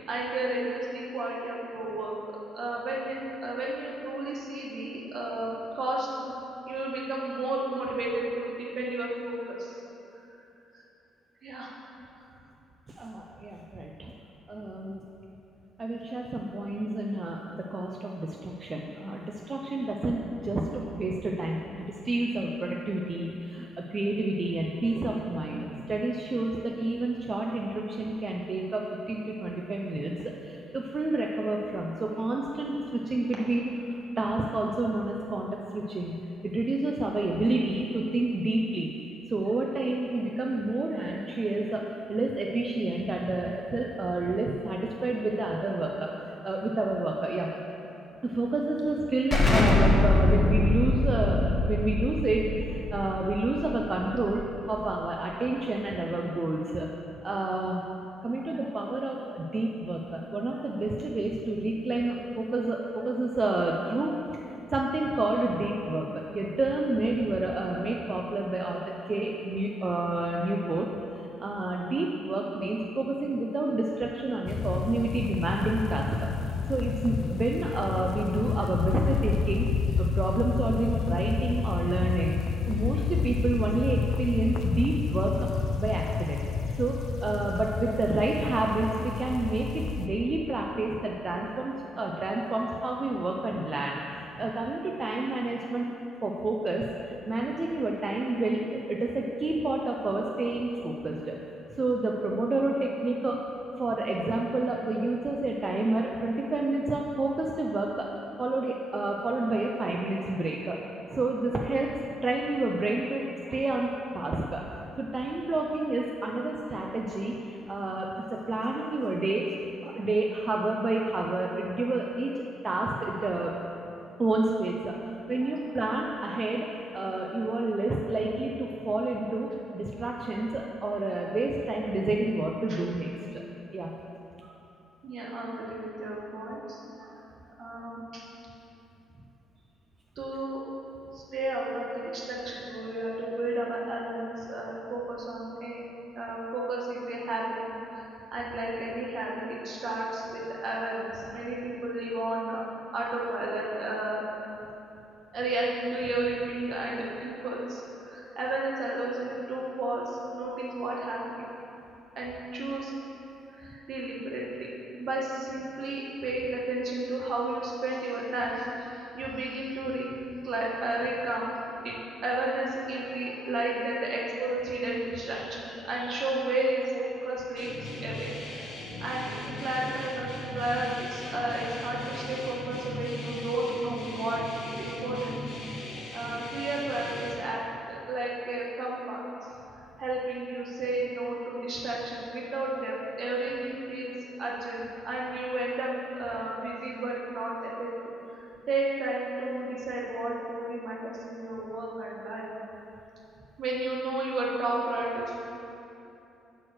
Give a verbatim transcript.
and uh, reduce the quality of your work. Uh, when you uh, when you truly see the uh, cost, you will become more motivated to defend your focus. Yeah. Uh, yeah, right. Um, I will share some points on uh, the cost of distraction. Uh, distraction doesn't just waste the time; it steals our productivity, uh, creativity, and peace of mind. Studies shows that even short interruption can take up fifteen to twenty-five minutes to full recover from. So, constant switching between tasks, also known as context switching, it reduces our ability to think deeply. So, over time, we become more anxious, uh, less efficient, and uh, self, uh, less satisfied with the other work, uh, uh, with our work. uh, Yeah, the focus is uh, still uh, like uh, when we lose uh, when we lose it, uh, we lose our control of our attention and our goals. Uh, Coming to the power of deep work, uh, one of the best ways to reclaim focus focus is uh, through something called deep work, a term made your, uh, made popular by author K. New, uh, Newport. Uh, deep work means focusing without distraction on a cognitively demanding task. So it's when uh, we do our best thinking, uh, problem solving, writing, or learning. Most people only experience deep work by accident. So, uh, but with the right habits, we can make it daily practice that transforms uh, transforms how we work and learn. Uh, coming to time management for focus, managing your time well, it is a key part of our staying focused. So the Pomodoro technique, uh, for example, uh, the uses a timer, twenty-five minutes of focused work uh, followed, uh, followed by a five minutes break. So this helps train your brain to stay on task. So time blocking is another strategy. Uh, it's a planning your day, day hour by hour. It give a- each task it, uh, own space. When you plan ahead, uh, you are less likely to fall into distractions or uh, waste time deciding what to do next. Yeah. Yeah, I agree with your points. Um, to stay out of the distraction, we have to build our awareness and focus on a uh, focus is a habit, and like any habit, it starts with awareness. Many people live on uh, autopilot, uh, reacting to everything and impulse. Awareness allows you to pause, notice what happening, and choose deliberately. By simply paying attention to how you spend your time, you begin to recli- uh, recount it. Awareness is the light that exposes hidden distraction and show where your focus leads away. And to clarify your priorities, uh, it's hard to stay focused when you don't know what is important. Uh, clear priorities act like a compass, helping you say no to distraction. Without them, everything feels urgent and you end up uh, busy but not effective. Take time to decide what truly matters in your work and life. When you know your top priorities,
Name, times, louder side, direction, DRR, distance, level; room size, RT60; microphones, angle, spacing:
voice 1, 0.0-6.3 6.7-9.8 10.7-10.8 11.4-11.7 52.9-53.1 58.3-58.4 119.9-120.1 125.4-125.8 132.7-132.8 134.4-134.6 135.0-137.2 137.6-138.2 140.2-140.6 141.1-145.9 146.1-147.6 147.9-152.6 152.9-154.2 155.3-161.5 162.2-162.9 163.5-164.7 165.0-170.1 170.4-171.5 171.8-171.9 172.2-178.3 178.6-179.3 179.6-184.4 184.8-185.4 186.1-189.5 190.0-194.1 194.4-197.9 198.3-202.5 203.6-205.4, right 2 dB, 50° right, -3 dB, 1.3 m, -33 dB
voice 2, 12.9-14.1 14.5-15.0 15.8-30.1 30.4-36.2 36.4-38.9 39.3-47.5 48.2-56.9 57.2-57.8 58.2-64.1 64.7-70.9 71.1-76.3 76.7-79.7 80.0-82.4 82.7-86.4 86.8-95.9 96.2-101.3 101.8-103.4 103.8-108.1 108.4-110.8 111.1-112.0 112.2-113.2 113.5-114.6 115.0-119.5 119.8-122.3 122.6-123.5 124.2-125.0 125.3-133.4 133.7-133.9, right 2 dB, 25° right, -1 dB, 0.4 m, -29 dB
Explosion, 49.3-54.7, left 2 dB, 20° left, 1.0 m, -24 dB
sound 1, 74.5-90.1, left 5 dB, 55° left, 0.3 m, -29 dB
sound 2, 177.6-187.3, left 1 dB, 80° left, 1.2 m, -39 dB
6.2 x 4.4 x 6.2 m, 2.9 s
cardioid pair, 155°, 0 cm